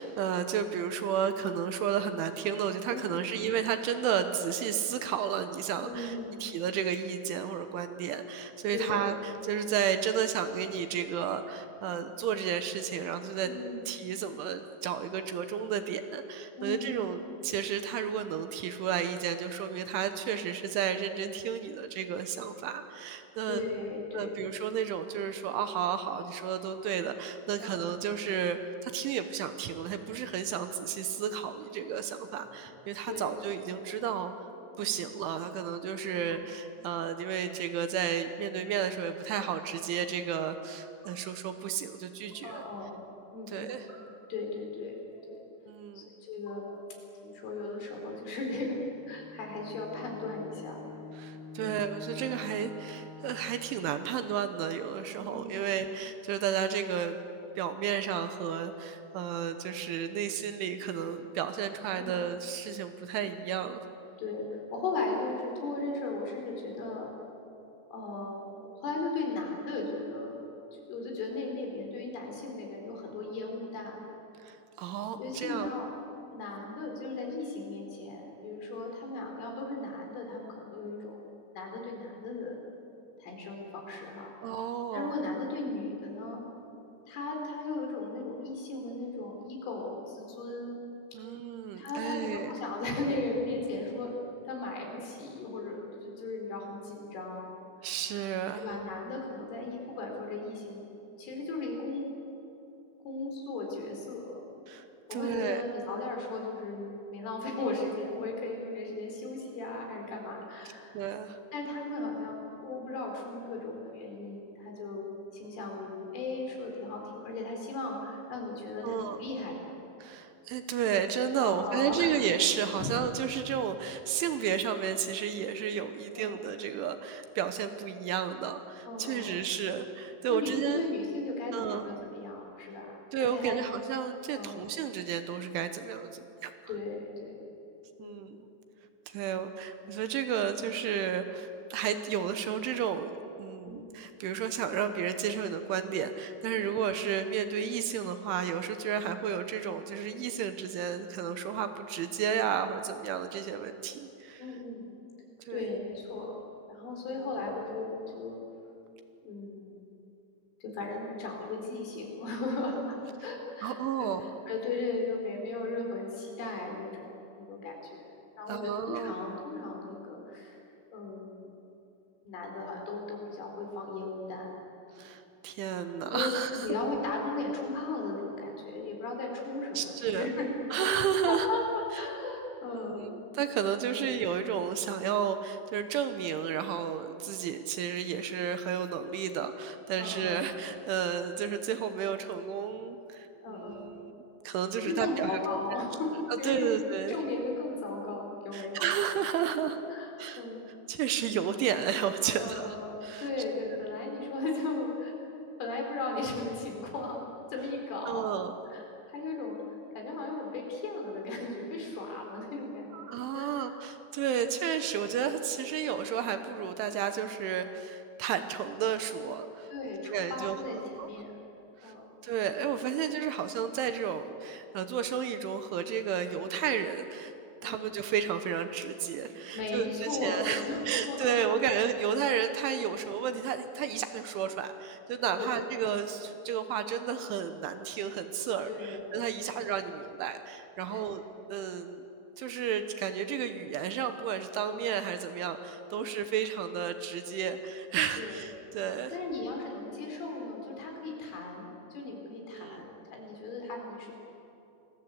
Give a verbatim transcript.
呃，就比如说可能说的很难听的，我觉得他可能是因为他真的仔细思考了你想你提的这个意见或者观点，所以他就是在真的想给你这个，呃，做这件事情，然后就在提怎么找一个折中的点。我觉得这种其实他如果能提出来意见，就说明他确实是在认真听你的这个想法。那那比如说那种就是说，“哦，好好好，你说的都对的”，那可能就是他听也不想听了，他也不是很想仔细思考你这个想法，因为他早就已经知道不行了。他可能就是，呃，因为这个在面对面的时候也不太好直接这个，呃，说说不行就拒绝。对。对对对对，所以嗯。这个怎么说，有的时候就是那个还还需要判断一下。对，我觉得这个还呃，还挺难判断的，有的时候。因为就是大家这个表面上和，呃，就是内心里可能表现出来的事情不太一样。对，我后来就是通过这事儿，我甚至觉得，呃，后来就对男的觉得就我就觉得那那里面对于男性那边有很多烟雾弹。因哦，为基这样。本上男的就是在异性面前，比如说他们两个要都是男的，他们可能有一种男的对男的的谈生意方式哈。但如果男哦。的对女的呢，他他就有一种那种异性的那种 ego 自尊。嗯，他他就是不哎。想在那个人面前说他买不起，或者就就是你知道很紧张。是。对吧，男的可能在异不管说这异性其实就是一工工作角色。我会觉对。得你早点儿说就是没浪费我时间，我也可以用这时间休息呀，还是干嘛。对。但是他们好像我不知道出于各种的原因，他就倾向于，哎，说得挺好听，而且他希望让你觉得他挺嗯。厉害的。哎，对，真的，我发现这个也是，好像就是这种性别上面其实也是有一定的这个表现不一样的，确实嗯。是。对，就我之前女性对女性就该怎么样嗯。就怎么样，是吧？对，我感觉好像这同嗯。性之间都是该怎么样就怎么样。对对。嗯，对，我觉得这个就是还有的时候这种嗯，比如说想让别人接受你的观点，但是如果是面对异性的话，有时候居然还会有这种就是异性之间可能说话不直接呀，或者怎么样的这些问题。嗯嗯，对，对。没错。然后所以后来我就就嗯，就反正长了个记性。哦哦。呃，对对，就没没有任何期待那种那种感觉。然后我觉得通哦。常通常那个，嗯，男的好像都都比较会放烟雾弹。天呐。就是比较会打肿脸充胖子那种感觉，也不知道在充什么，就是是。嗯。嗯，他可能就是有一种想要就是证明，然后自己其实也是很有能力的，但是，嗯。呃，就是最后没有成功。嗯嗯。嗯，可能就是他就是更表现出来糟糕，啊，对对对。证明得更糟糕，给我的感觉。嗯。确实有点哎，我觉得。嗯，对对，本来你说的就本来不知道你什么情况，这么一搞，嗯。还有一种感觉好像有种被骗了的感觉，被耍了那种感觉。啊，对，确实，我觉得其实有时候还不如大家就是坦诚地说，对，事情就很好。发生在前面，嗯。对，哎，我发现就是好像在这种，呃，做生意中和这个犹太人，他们就非常非常直接。就没之前错，没错。对，我感觉犹太人他有什么问题，他他一下就说出来，就哪怕对。这个这个话真的很难听、很刺耳，对。但他一下就让你明白。然后，嗯，就是感觉这个语言上，不管是当面还是怎么样，都是非常地直接。是。对。但是你要是能接受呢，就是他可以谈，就你们可以谈，谈你觉得他你是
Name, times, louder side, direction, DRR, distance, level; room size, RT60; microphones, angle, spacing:
voice 1, 0.0-13.5 13.9-23.6 24.1-34.3 34.8-42.6 43.5-43.9 45.7-46.1 51.1-57.2 57.6-63.8 74.4-75.7 84.4-85.1 91.1-92.5 93.1-93.2 97.8-98.6 104.7-104.8 105.1-105.6 110.9-111.4 118.8-119.2 120.0-130.8 131.5-131.8 133.1-136.5 138.0-138.5 139.1-154.4 155.5-155.7 157.2-157.3 163.6-164.3 168.5-169.1 175.0-176.7 179.7-180.3 180.7-181.5 182.7-194.1 194.4-195.3 196.5-197.2 198.5-199.8 200.2-200.4 200.9-202.7 203.0-203.3 208.1-208.5 212.9-219.7 220.1-221.1 221.8-221.9 222.2-227.3 227.6-241.2 241.5-242.0 242.4-249.2 252.5-252.8, right 8 dB, 75° right, 9 dB, 3.3 m, -32 dB
voice 2, 2.9-3.3 5.8-6.5 8.7-9.1 13.4-13.8 16.6-17.2 23.5-24.3 27.6-27.8 33.0-33.4 34.8-35.0 36.2-36.3 42.4-43.8 44.3-45.4 46.0-46.7 47.2-48.8 49.1-50.8 51.6-51.8 55.2-55.6 62.0-62.1 64.2-67.1 67.9-70.4 70.7-74.0 75.2-75.9 76.3-81.2 81.5-82.6 83.2-84.3 84.9-86.4 87.1-90.8 91.8-94.2 94.5-97.5 98.5-100.9 101.2-102.1 103.0-104.4 105.1-110.9 111.5-119.8 121.4-122.1 122.8-122.9 126.2-126.3 128.8-129.3 130.3-132.9 133.2-133.6 134.3-134.6 136.7-137.4 138.0-138.2 143.6-143.9 146.5-146.7 154.4-155.0 155.5-156.4 156.7-158.4 159.2-159.9 160.6-168.0 168.4-170.6 170.9-171.5 172.2-174.5 174.9-175.0 176.1-180.5 180.8-180.9 181.3-183.1 183.9-184.1 190.0-190.4 193.4-194.0 194.8-196.1 196.4-196.8 197.1-198.9 199.7-200.7 202.2-205.1 205.6-207.2 207.5-208.3 208.7-209.6 209.9-213.0 213.3-213.6 214.3-214.4 214.9-215.0 219.7-221.5 221.8-222.0 226.2-226.4 227.6-227.8 229.5-231.3 231.6-231.7 232.9-233.1 235.4-235.7 238.7-239.5 240.9-241.0 244.7-244.8 245.9-246.1 248.2-248.4 249.1-254.1, left 3 dB, 70° left, 1 dB, 6.7 m, -36 dB
sound 1, 32.4-32.7 34.5-34.8 36.1-36.4 38.0-38.2 39.3-39.8 40.6-41.1 42.1-42.6 43.5-44.0 45.0-45.6 46.3-47.1, left 2 dB, 35° left, 5.8 m, -58 dB
Bowed string instrument, 48.8-53.6, left 3 dB, 30° right, 6.2 m, -46 dB
27.5 x 21.0 x 8.5 m, 2.8 s
omnidirectional pair, 5.9 m